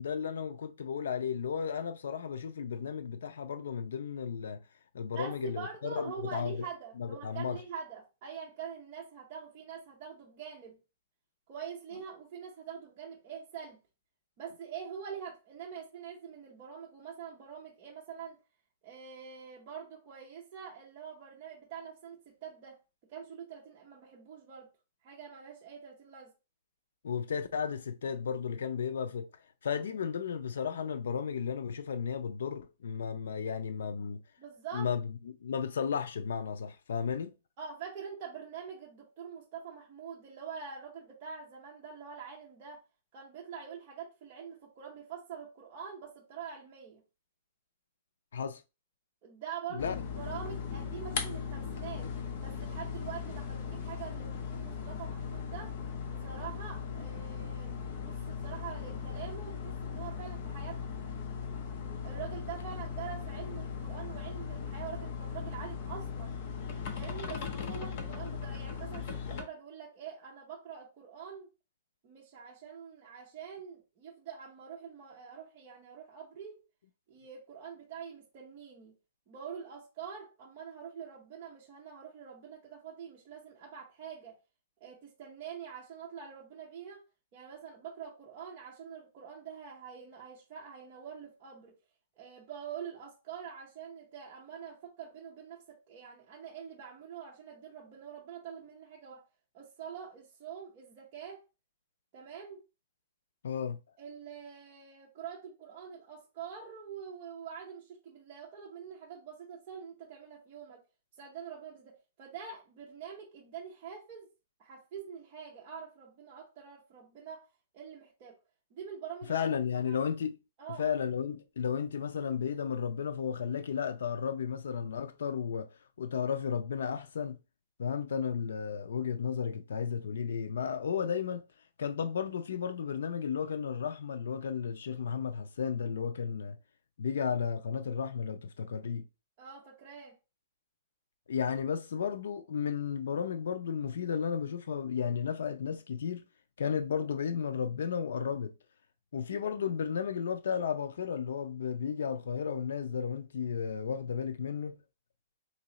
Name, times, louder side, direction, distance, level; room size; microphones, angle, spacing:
voice 1, 0.0-4.6 4.9-6.6 7.0-7.6 27.0-29.3 29.6-34.2 34.7-35.0 35.4-37.3 48.3-48.6 49.8-49.9 103.4-103.8 119.3-120.4 120.8-125.7 126.0-127.4 127.8-131.4 131.8-136.6 137.0-139.0 141.3-146.2 146.6-148.5 149.1-154.8, left 7 dB, 90° left, 0.3 m, -33 dB
voice 2, 5.0-10.8 11.5-13.8 14.4-18.4 18.8-22.8 23.1-24.7 25.0-26.3 34.4-34.9 37.6-42.8 43.1-47.0 49.2-52.1 52.4-55.7 56.0-61.0 62.0-66.4 66.9-71.5 72.0-76.6 77.1-78.9 79.3-84.3 84.8-87.0 87.3-91.7 92.1-99.2 99.5-101.4 102.1-102.6 104.0-110.8 111.2-114.3 114.6-117.5 117.7-118.4 118.7-119.5 119.8-120.0 120.6-120.9 139.4-140.1, right 7 dB, 25° right, 0.7 m, -45 dB
sound 1, 49.8-69.4, left 6 dB, 35° left, 0.6 m, -38 dB
3.9 x 3.0 x 2.8 m
hypercardioid pair, 175°, 0 cm